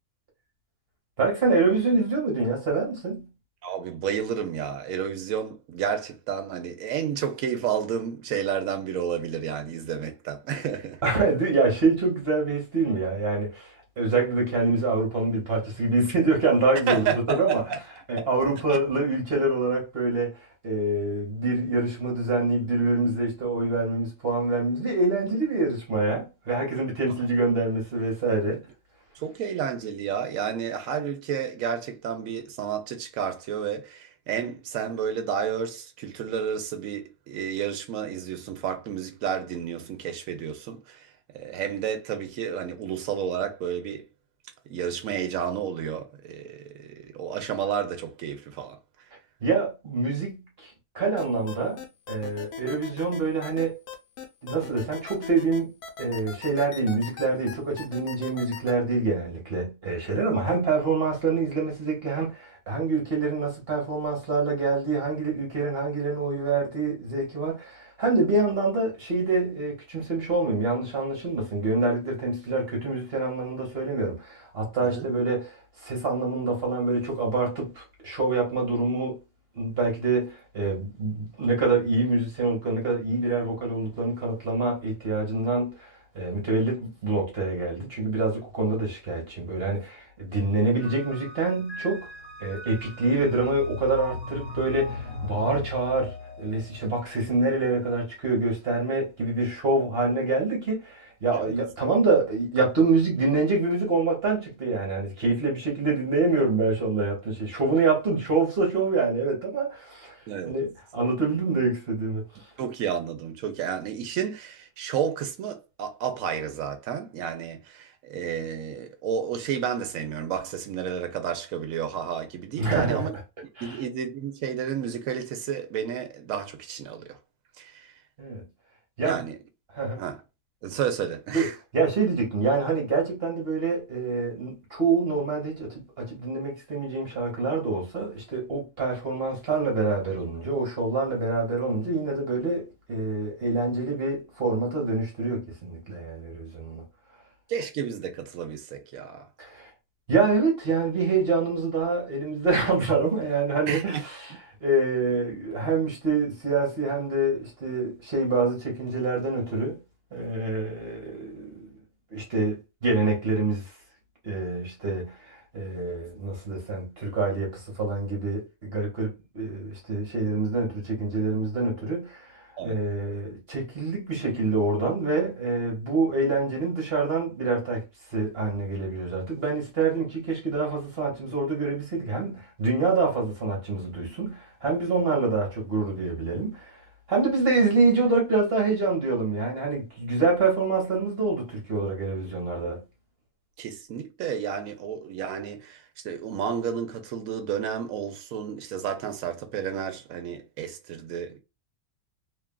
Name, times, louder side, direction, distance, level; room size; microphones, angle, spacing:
voice 1, 1.2-3.3 11.0-17.6 18.1-20.4 20.6-28.6 49.4-51.8 52.1-53.8 54.4-75.6 75.8-79.2 79.5-85.9 86.1-92.1 92.4-110.2 110.4-112.2 122.6-123.0 123.6-123.8 128.2-128.5 129.0-129.2 129.7-130.0 131.3-146.8 149.4-149.7 150.1-154.3 154.6-159.8 160.1-161.8 162.1-163.6 164.2-177.8 178.1-186.8 187.1-192.8, right 3 dB, 45° right, 1.2 m, -26 dB
voice 2, 3.6-11.0 16.9-17.8 18.2-18.3 29.1-41.1 41.3-44.0 44.7-48.8 74.8-75.1 101.3-101.5 110.3-110.6 112.6-123.1 123.6-127.2 127.6-127.9 129.0-129.4 130.0-130.2 130.6-131.5 147.5-149.3 153.7-154.0 172.6-172.8 193.6-201.4, right 8 dB, 70° right, 1.0 m, -31 dB
sound 1, 51.2-58.7, left 7 dB, 85° left, 1.2 m, -39 dB
sound 2, 90.8-98.1, left 3 dB, 55° left, 1.6 m, -39 dB
3.0 x 2.3 x 2.2 m
omnidirectional pair, 1.6 m